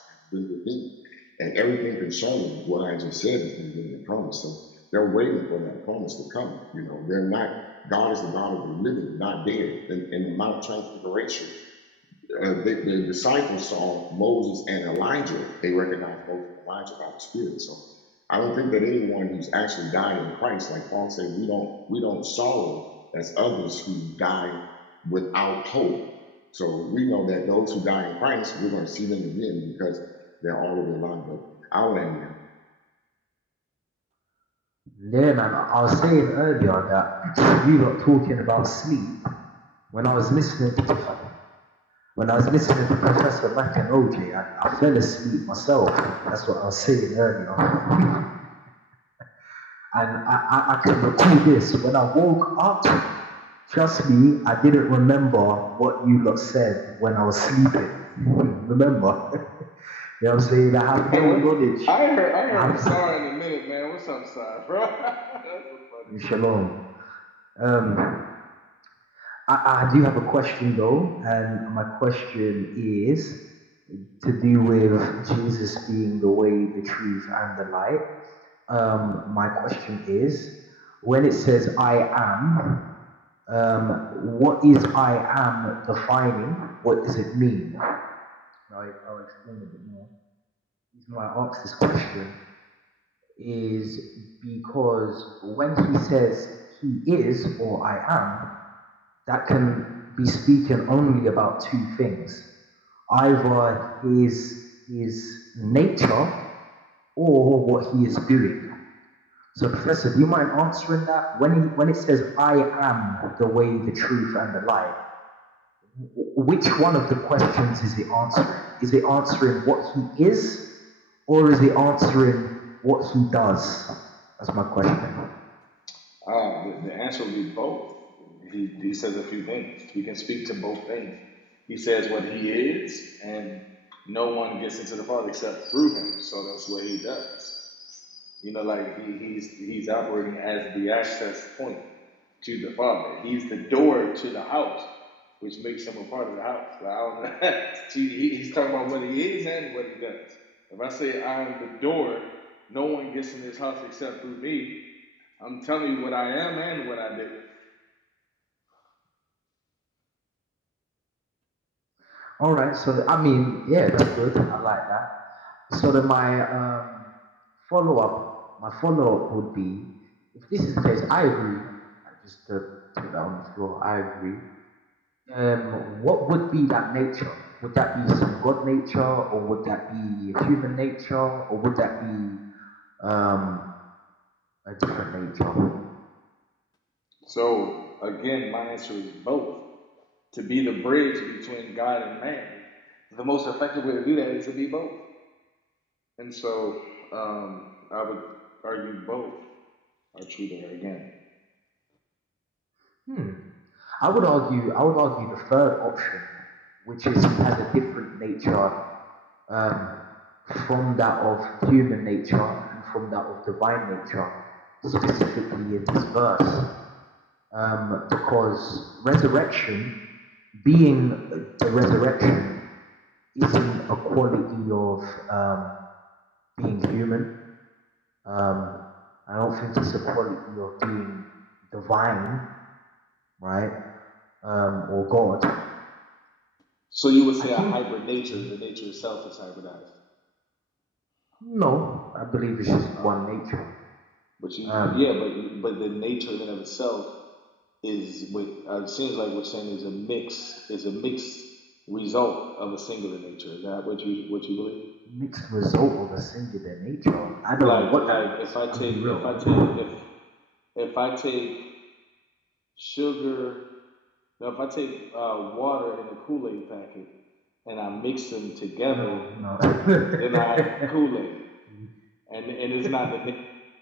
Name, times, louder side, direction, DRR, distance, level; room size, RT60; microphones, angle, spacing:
voice 1, 0.3-0.9 1.4-4.6 4.9-7.5 7.8-11.5 12.3-17.8 18.3-22.8 23.1-24.6 25.0-26.0 26.5-30.0 30.4-31.4 31.7-32.4, left 3 dB, 70° left, 6 dB, 0.6 m, -26 dB
voice 2, 35.0-39.1 39.9-41.3 42.2-48.2 49.9-53.0 53.7-57.9 58.2-59.4 59.8-61.7 62.5-63.0 66.1-66.7 67.0-67.2 67.6-68.2 69.2-73.4 73.9-78.0 78.7-80.5 81.0-82.8 83.5-88.0 88.7-90.0 91.1-92.3 93.4-96.5 96.8-98.5 99.3-99.8 100.2-102.4 103.1-104.5 104.9-106.3 107.2-108.8 109.6-114.9 116.0-120.6 121.3-122.5 122.8-124.0 124.4-125.3 162.1-165.1 165.4-167.1 167.7-168.1 168.6-169.8 170.5-171.7 172.2-172.6 173.0-174.4 175.3-177.4 177.6-182.7 183.0-183.6 184.7-185.7 203.1-203.4 203.8-206.3 206.9-208.7 209.5-210.0 210.5-214.3 214.8-216.7 217.5-219.9 220.7-222.5 223.4-225.7 226.6-227.3 228.3-228.8 229.3-231.2 231.7-232.4 233.4-233.7 234.4-235.5 237.6-237.7 241.4-243.7 244.7-245.0 255.1-258.2 258.7-259.8 268.9-270.2 270.6-270.7 271.8-271.9, right 2 dB, 35° right, 5 dB, 0.4 m, -22 dB
voice 3, 61.9-65.6 65.9-66.0 126.2-127.9 128.2-131.1 131.7-133.6 134.1-141.8 142.4-144.9 145.4-150.2 150.7-152.2 152.7-154.7 155.4-157.3 187.3-189.5 190.3-192.6 193.1-194.9 196.2-197.6 197.9-198.2 198.6-199.3 200.1-201.1 236.9-239.8 242.9-243.2 244.4-247.1 247.8-251.4 251.9-254.8 257.6-259.9 260.8-261.7 262.8-263.6 264.4-267.0 267.7-269.3 270.2-271.4 272.3-273.3, left 1 dB, 20° left, 3 dB, 0.6 m, -27 dB
10.5 x 4.9 x 2.8 m, 1.3 s
head